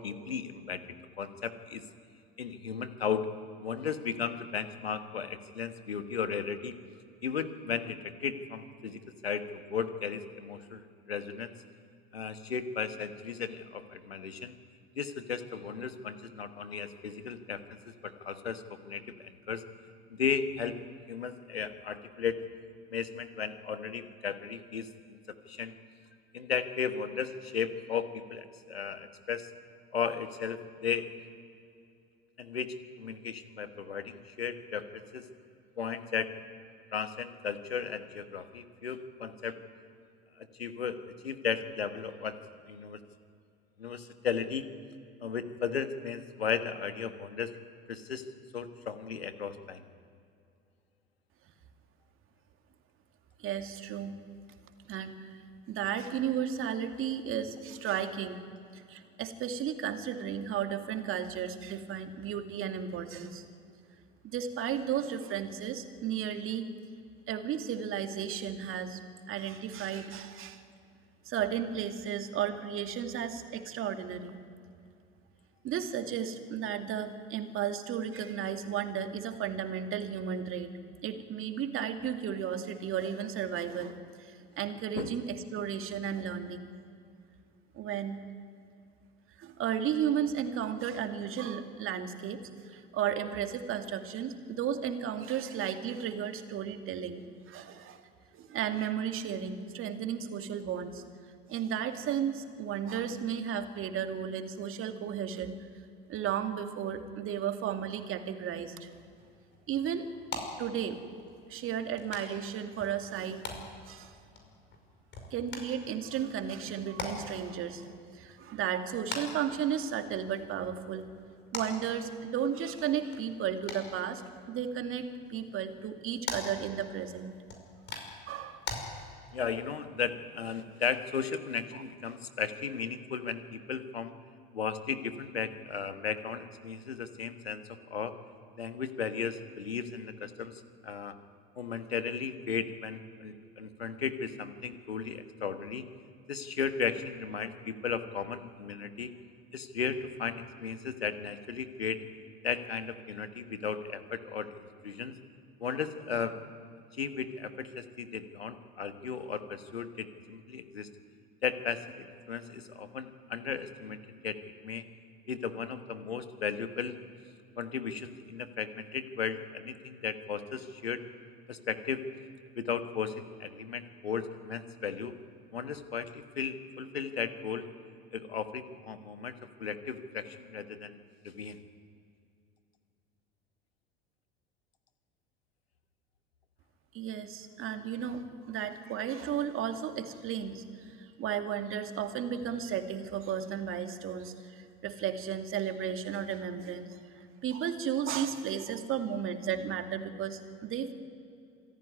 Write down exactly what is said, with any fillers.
deeply embedded. The concept is in human thought. Wonders becomes a benchmark for excellence, beauty, or rarity. Even when detected from physical side, the word carries emotional resonance uh, shaped by centuries of admiration. This suggests the wonders functions not only as physical references but also as cognitive anchors. They help humans uh, articulate amazement when ordinary vocabulary feels insufficient. In that way, wonders shape how people ex- uh, express awe itself. They enrich communication by providing shared references points that transcend culture and geography. Few concepts achieve, achieve that level of univers- universality, uh, which further explains why the idea of wonders persists so strongly across time. Yes, true. And that universality is striking, especially considering how different cultures define beauty and importance. Despite those differences, nearly every civilization has identified certain places or creations as extraordinary. This suggests that the impulse to recognize wonder is a fundamental human trait. It may be tied to curiosity or even survival, encouraging exploration and learning. When early humans encountered unusual landscapes or impressive constructions, those encounters likely triggered storytelling and memory sharing, strengthening social bonds. In that sense, wonders may have played a role in social cohesion long before they were formally categorized. Even today, shared admiration for a site can create instant connection between strangers. That social function is subtle but powerful. Wonders don't just connect people to the past, they connect people to each other in the present. Yeah, you know that uh, that social connection becomes especially meaningful when people from vastly different back, uh, background experiences the same sense of awe. Language barriers, beliefs, and the customs uh, momentarily fade when con- confronted with something truly extraordinary. This shared reaction reminds people of common humanity. It's rare to find experiences that naturally create that kind of unity without effort or exclusions. Wonders uh, achieve it effortlessly. They don't argue or pursue, they simply exist. That passive influence is often underestimated, yet it may be the one of the most valuable contributions in a fragmented world. Anything that fosters shared perspective without forcing agreement holds immense value. Wonders quietly fill, fulfill that role, uh, offering mo- moments of collective reflection rather than rebellion. Yes, and you know, that quiet role also explains why wonders often become settings for personal milestones, reflection, celebration, or remembrance. People choose these places for moments that matter because they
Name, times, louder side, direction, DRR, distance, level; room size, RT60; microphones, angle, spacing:
voice 1, 0.0-1.8 2.4-3.3 3.6-6.7 7.2-11.5 12.1-14.5 15.0-17.8 18.0-19.6 20.1-20.8 21.1-22.4 22.9-24.9 25.5-25.8 26.3-29.5 29.9-31.1 32.4-35.3 35.8-36.3 36.9-39.6 40.4-41.0 41.2-42.4 42.7-43.0 43.8-44.7 45.2-47.5 47.9-48.2 48.5-49.8 84.9-85.1 129.3-134.1 134.5-138.1 138.6-141.1 141.6-145.9 146.3-149.1 149.5-152.0 152.4-155.1 155.6-156.4 156.9-160.9 161.4-164.8 165.3-167.0 167.6-171.0 171.5-172.0 172.6-173.1 173.4-175.1 175.5-177.6 178.1-179.3 179.6-181.0 181.2-181.6, left 6 dB, 85° left, 10 dB, 1.4 m, -35 dB
voice 2, 53.4-54.1 54.9-55.4 55.7-58.4 58.7-63.4 64.2-66.7 67.3-69.0 69.3-70.6 71.2-74.4 75.6-80.7 81.0-86.7 87.7-88.2 89.4-98.0 98.3-101.0 101.5-105.6 106.1-108.9 109.7-110.1 110.6-111.0 111.5-113.4 113.9-114.1 115.3-121.1 121.5-124.2 124.5-127.3 128.3-128.6 131.7-131.8 186.9-200.9, right 9 dB, 45° right, 6 dB, 2.4 m, -34 dB
sound 1, 108.9-128.8, left 3 dB, 40° left, 5.6 m, -45 dB
26.5 x 15.0 x 9.8 m, 2.4 s
figure-of-eight pair, 70°, 30 cm